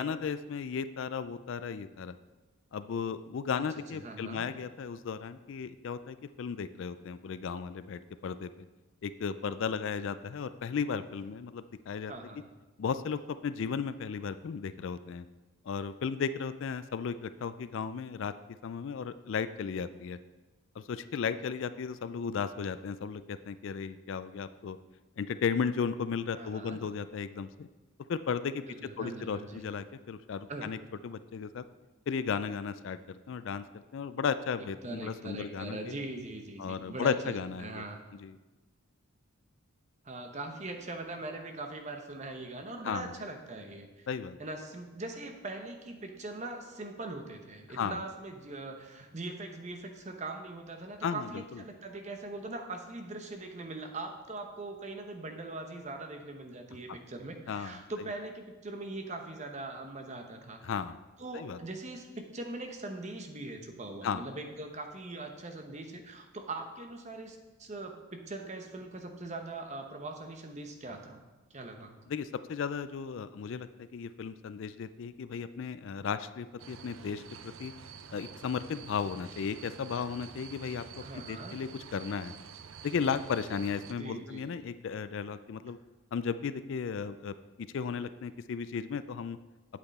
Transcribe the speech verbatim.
गाना था इसमें ये तारा, वो तारा, ये तारा। अब वो गाना अच्छा, अच्छा। देखिए हाँ, हाँ। फ़िल्माया गया था उस दौरान कि क्या होता है कि फ़िल्म देख रहे होते हैं पूरे गाँव वाले बैठ के पर्दे पे। एक पर्दा लगाया जाता है और पहली बार फ़िल्म में मतलब दिखाया हाँ, जाता है कि हाँ। बहुत से लोग तो अपने जीवन में पहली बार फ़िल्म देख रहे होते हैं। और फ़िल्म देख रहे होते हैं सब लोग इकट्ठा होके गाँव में रात के समय में और लाइट चली जाती है। अब सोचिए लाइट चली जाती है तो सब लोग उदास हो जाते हैं। सब लोग कहते हैं कि अरे! क्या हो गया अब तो एंटरटेनमेंट जो उनको मिल रहा हाँ, था वो बंद हाँ। हो जाता है एकदम से। तो फिर पर्दे के पीछे बिल्कुल, हाँ थोड़ी-सी जी, हाँ रोशनी जी। जला के फिर शाहरुख़ खान एक छोटे बच्चे के साथ फिर ये गाना गाना स्टार्ट करते हैं और डांस करते हैं और बड़ा अच्छा एक बेहतरीन तारा, बड़ा एक तारा, सुंदर एक गाना तारा। भी है जी, जी, जी, जी। और बड़ा बड़ा अच्छा अच्छा गाना गाना है है। ये। हाँ। जी। हाँ, काफ़ी अच्छा मतलब मैंने भी काफ़ी बार सुना है ये गाना और बड़ा हाँ, अच्छा लगता है ये, सही बात। है ना? सिम जैसे पहले की पिक्चर ना सिंपल होते थे, इतना हाँ, उसमें ज जीएफएक्स वीएफएक्स का काम नहीं होता था ना, तो हाँ, हाँ, काफ़ी अच्छा बिल्कुल। लगता था कि ऐसा बोलते हैं ना असली दृश्य देखने मिलना। अब तो आपको कहीं न कहीं बंडलबाज़ी ज़्यादा देखने मिल जाती है हाँ, पिक्चर में, हाँ, तो सही बात। पहले की पिक्चर में ये काफ़ी ज़्यादा मज़ा आता था। हाँ, सही तो बात। जैसे इस पिक्चर में ना एक संदेश भी है छुपा हुआ, हाँ, मतलब एक काफ़ी अच्छा संदेश है। तो आपके अनुसार इस पिक्चर का, इस फ़िल्म का सबसे ज़्यादा अ, प्रभावशाली संदेश क्या था? क्या लगा आपको? देखिए सबसे ज़्यादा जो अ, मुझे लगता है कि ये फ़िल्म संदेश देती है कि भई अपने अ, राष्ट्र के प्रति, अपने देश के प्रति अ, एक समर्पित भाव होना चाहिए। एक ऐसा भाव होना चाहिए कि भई आपको हाँ, अपने देश हाँ। के लिए कुछ करना है। देखिए लाख परेशानियाँ इसमें जी, बोलते भी जी। है ना एक ड डायलॉग कि मतलब हम जब भी देखिए अ अ, पीछे होने लगते हैं किसी भी चीज़ में तो हम अप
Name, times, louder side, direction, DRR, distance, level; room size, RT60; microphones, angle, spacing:
voice 1, 0.0-2.2 2.7-8.5 9.0-12.1 12.8-15.2 15.7-18.3 18.6-20.2 20.8-24.8 25.2-27.7 28.1-28.6 29.0-30.8 31.0-31.6 32.1-36.0 36.6-37.8 38.2-38.4 42.8-43.2 44.1-44.4 47.7-48.0 51.0-51.6 56.9-57.0 57.5-57.8 60.6-61.0 61.3-61.6 64.0-64.2 72.1-77.7 78.1-80.8 81.1-82.3 82.8-85.8 86.1-89.4, left 6 dB, 60° left, 13 dB, 0.3 m, -35 dB
voice 2, 3.9-4.5 12.1-12.5 26.3-26.8 28.7-29.7 30.5-30.7 34.8-38.0 40.0-44.1 44.4-60.6 61.2-71.2 71.5-71.9 81.0-81.6 84.0-84.5, right 2 dB, 30° right, 4 dB, 0.9 m, -41 dB
sound 1, 76.6-83.9, right 6 dB, 70° right, 0.5 m, -48 dB
8.6 x 8.0 x 4.1 m, 1.2 s
head